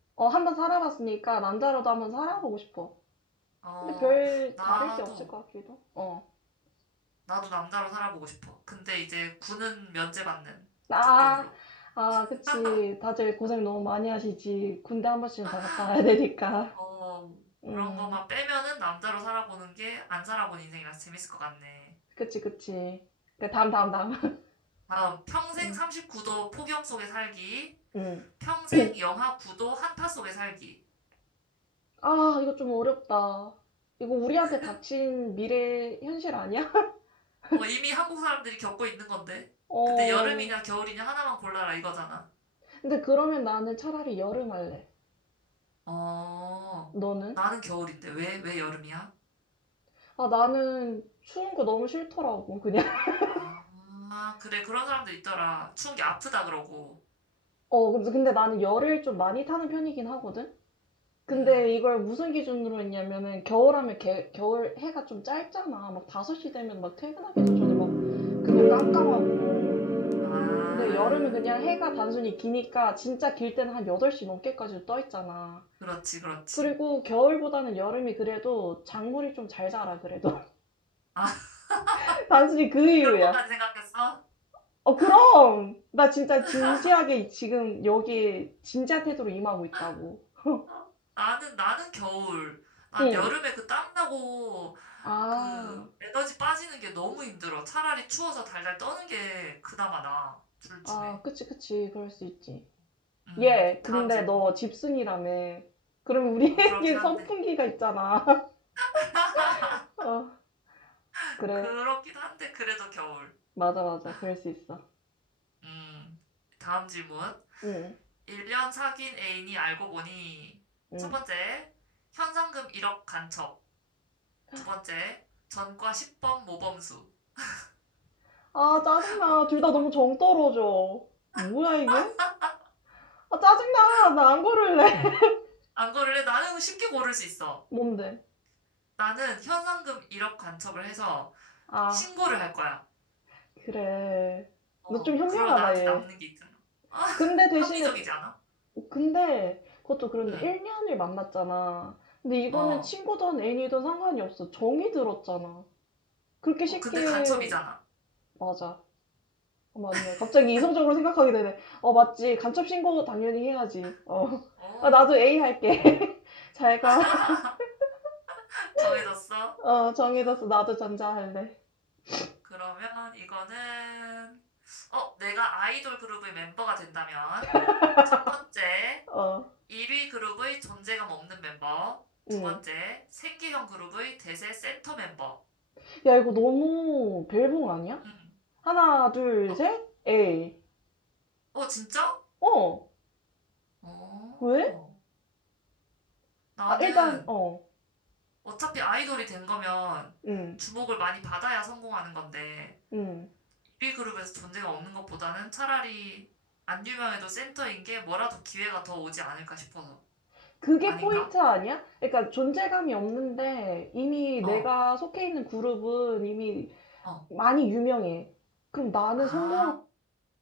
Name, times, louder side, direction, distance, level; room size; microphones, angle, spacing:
voice 1, 0.2-2.9 3.8-5.1 5.3-5.4 6.0-6.2 10.9-11.5 11.8-16.7 17.6-18.1 22.2-23.0 23.4-24.3 27.9-28.2 28.7-28.9 32.0-33.5 34.0-36.9 37.4-37.6 39.7-40.5 42.8-44.8 46.9-47.4 50.2-51.0 51.3-53.6 57.7-60.5 61.3-67.9 68.4-69.8 70.7-75.6 76.6-80.4 82.0-83.3 84.9-90.1 90.4-90.6 93.0-93.3 95.0-95.9 100.8-102.6 103.4-105.6 106.1-108.4 109.3-109.7 110.0-110.3 111.4-111.7 113.6-114.8 117.6-117.9 120.9-121.1 124.5-124.7 128.5-131.0 131.4-132.1 133.3-135.4 137.7-138.2 141.7-142.0 143.6-144.4 144.9-146.0 147.2-147.9 148.9-149.6 149.9-151.9 152.2-155.6 156.4-157.5 158.4-158.7 159.8-164.4 164.8-167.4 168.0-168.1 168.8-169.1 169.6-171.5 172.1-172.3 177.4-178.2 179.1-179.4 182.3-182.6 185.9-188.0 188.7-190.5 192.4-192.8 194.4-194.7 196.7-197.6 200.2-200.6 202.9-203.3 210.6-216.7 217.3-218.2 218.7-219.7, left 2 dB, 25° left, 0.6 m, -25 dB
voice 2, 3.6-4.2 4.6-5.3 7.3-10.7 11.2-11.3 12.5-12.8 15.4-15.9 16.7-17.5 17.7-21.9 24.9-27.7 28.0-30.7 34.4-34.8 37.5-39.4 39.9-42.2 45.9-46.9 47.3-49.1 53.3-56.9 61.3-61.5 70.2-71.4 75.8-76.7 81.2-82.2 83.0-83.7 83.9-84.2 85.0-85.1 86.4-86.9 89.7-89.9 90.7-90.8 91.2-92.5 92.9-100.3 100.7-101.2 103.3-103.5 103.9-104.5 106.7-107.1 108.8-109.8 111.1-113.3 114.1-114.3 115.6-116.2 116.6-117.9 118.3-120.5 121.0-121.6 122.1-123.5 124.6-125.2 125.5-127.1 127.4-127.7 129.0-129.2 131.3-131.5 131.9-132.5 133.9-134.1 135.8-137.6 139.0-141.5 141.9-142.8 144.8-146.2 146.9-148.3 150.3-150.5 152.5-152.9 156.8-157.7 159.9-160.3 163.8-163.9 164.6-165.0 166.8-167.4 168.5-169.5 172.5-174.4 174.7-177.5 178.6-179.0 179.7-182.0 182.3-185.3 188.0-188.3 191.5-192.1 193.8-194.8 196.6-197.2 198.4-202.7 203.8-206.3 206.7-209.9 210.9-211.3 214.4-214.7 217.0-217.2 219.2-219.7, right 2 dB, 65° right, 2.3 m, -33 dB
sound 1, 67.4-72.5, right 1 dB, 15° right, 0.4 m, -25 dB
6.1 x 5.6 x 3.3 m
head